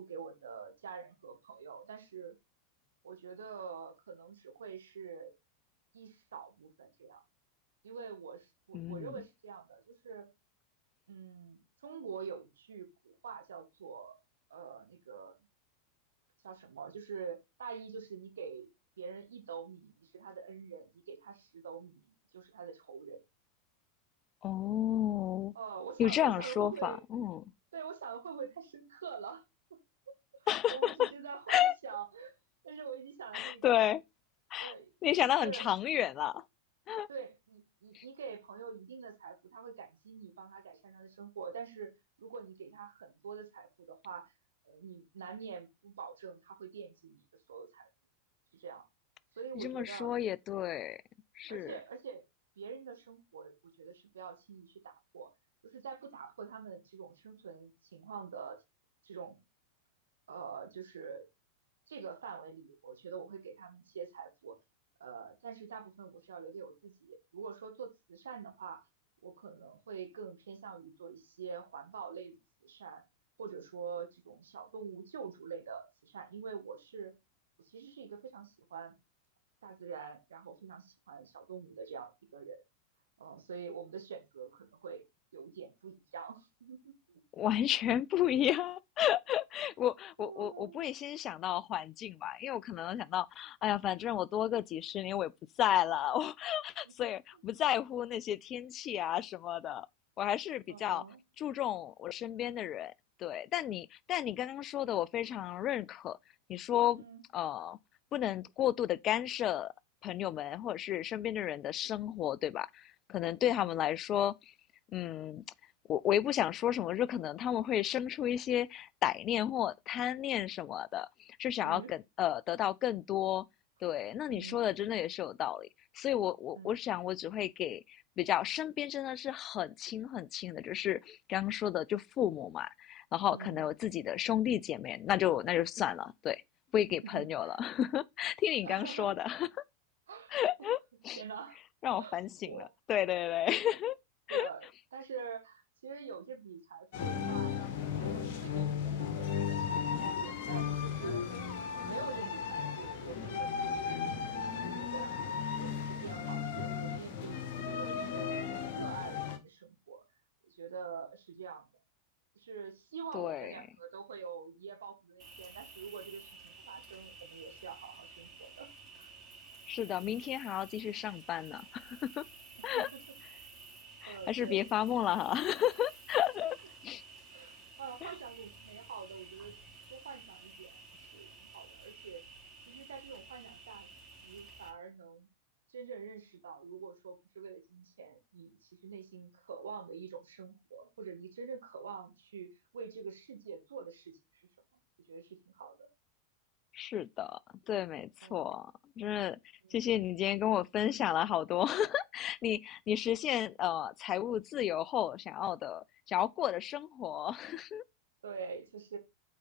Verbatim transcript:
给我的家人和朋友，但是我觉得可能只会是一少部分这样，因为我是我我认为嗯是这样的，就是嗯，中国有一句古话叫做呃那个叫什么，就是大意就是你给别人一斗米，你是他的恩人；你给他十斗米，你就是他的仇人。哦，呃，我想我有这样想的会不会，说法，嗯。对我想的会不会太深刻了？我我只是在幻想，但是我已经想的就是这样。对，对，你想的很就是长远了。对你，你你给朋友一定的财富，他会感激你帮他改善他的生活。但是如果你给他很多的财富的话，呃，你难免不保证他会惦记你的所有财富，是这样。所以你这我觉得，么说也对，而且是，而且别人的生活，我觉得是不要轻易去打破，就是在不打破他们这种生存情况的这种呃，就是这个范围里，我觉得我会给他们一些财富，呃，但是大部分我是要留给我自己。如果说做慈善的话，我可能会更偏向于做一些环保类的慈善，或者说这种小动物救助类的慈善，因为我是我其实是一个非常喜欢大自然，然后非常喜欢小动物的这样一个人，嗯，所以我们的选择可能会有一点不一样。完全不一样。我我我我不会先想到环境吧，因为我可能想到，哎呀，反正我多个几十年我也不在了，我所以不在乎那些天气啊什么的，我还是比较嗯注重我身边的人。对，但你但你刚刚说的我非常认可，你说嗯呃不能过度的干涉朋友们或者是身边的人的生活，对吧？可能对他们来说，嗯，我我也不想说什么，就可能他们会生出一些歹念或贪念什么的，是想要嗯更呃得到更多。对，那你说嗯的真的也是有道理，所以我我我嗯想我只会给比较身边真的是很亲很亲的，就是刚刚说的就父母嘛，然后可能嗯有自己的兄弟姐妹，那就那就算了，对，不会给朋友了。听你刚说的，天呐，让我反省了。我对对对。是的，但是其实有这笔财富的话，让很多人都很可怜。但其实没有这笔财富，也不会导致其实这样的世界好，因为你有一个热爱的生活，我觉得是这样的。就是希望我们两对，个都会有一夜暴富的那一天，但是如果这个事情不发生，我们也是要好好生活的。是的，明天还要继续上班呢，呃，还是别对，发梦了哈。呃，幻想挺美好的，我觉得多幻想一点是挺好的，而且其实，在这种幻想下，你反而能真正认识到，如果说不是为了金钱，你其实内心渴望的一种生活，或者你真正渴望去为这个世界做的事情是什么，我觉得是挺好的。是的，对，没嗯错，真的谢谢你今天跟我分享了好多你你实现呃财务自由后想要的想要过的生活。对，就是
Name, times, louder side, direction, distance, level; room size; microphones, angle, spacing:
voice 1, 0.0-2.4 3.0-5.3 5.9-7.2 7.8-10.3 11.1-14.2 14.5-15.3 16.4-18.7 19.0-23.2 25.6-27.0 27.7-29.4 30.1-30.2 30.4-32.4 32.6-33.9 34.6-34.9 35.4-35.7 37.1-41.9 42.2-44.3 44.6-47.2 47.5-47.9 48.5-48.8 49.4-50.1 51.5-52.2 52.6-55.3 55.6-58.6 59.0-59.4 60.3-61.3 61.9-64.6 65.0-68.8 69.2-73.0 73.4-77.1 77.6-79.0 79.6-82.6 83.2-85.0 85.3-87.2 90.2-90.8 96.9-97.0 100.7-101.2 107.0-107.2 113.4-113.7 121.6-121.9 124.3-124.7 126.6-126.7 133.3-133.6 136.9-137.6 138.6-139.1 140.1-140.3 141.2-141.6 142.0-142.2 142.5-142.7 144.3-147.6 147.9-151.3 151.6-158.3 158.7-160.0 160.5-161.7 162.4-169.1 172.6-173.0 174.1-174.7 177.3-179.5 179.9-181.3 181.5-182.2 182.7-183.9 184.2-185.3 185.7-194.4 195.1-195.9 198.2-198.5 199.6-199.8 208.2-209.0, right 6 dB, 65° right, 1.7 m, -46 dB
voice 2, 8.7-9.1 24.4-25.5 26.0-27.4 30.5-31.1 31.5-31.7 33.3-34.0 34.5-34.7 35.0-36.4 36.9-37.1 37.9-38.0 49.5-51.0 51.4-51.7 87.4-95.3 95.6-99.9 100.2-101.0 101.4-102.9 103.2-106.2 106.5-107.0 107.3-107.8 108.1-109.7 110.0-114.4 114.9-115.4 115.9-123.4 123.8-125.7 125.9-136.4 136.7-139.6 140.3-140.8 141.0-141.2 141.8-144.0 144.3-144.5 163.1-163.5 169.7-172.2 172.6-172.9 174.0-176.6 176.8-177.0 178.0-178.1 196.7-197.4 197.7-198.7 199.0-199.4 199.7-207.8, left 11 dB, 30° left, 0.4 m, -32 dB
sound 1, 146.9-159.4, left 7 dB, 50° left, 1.3 m, -35 dB
Cricket, 165.2-184.7, right 4 dB, 20° right, 3.3 m, -53 dB
8.3 x 4.1 x 4.0 m
figure-of-eight pair, 90°, 0 cm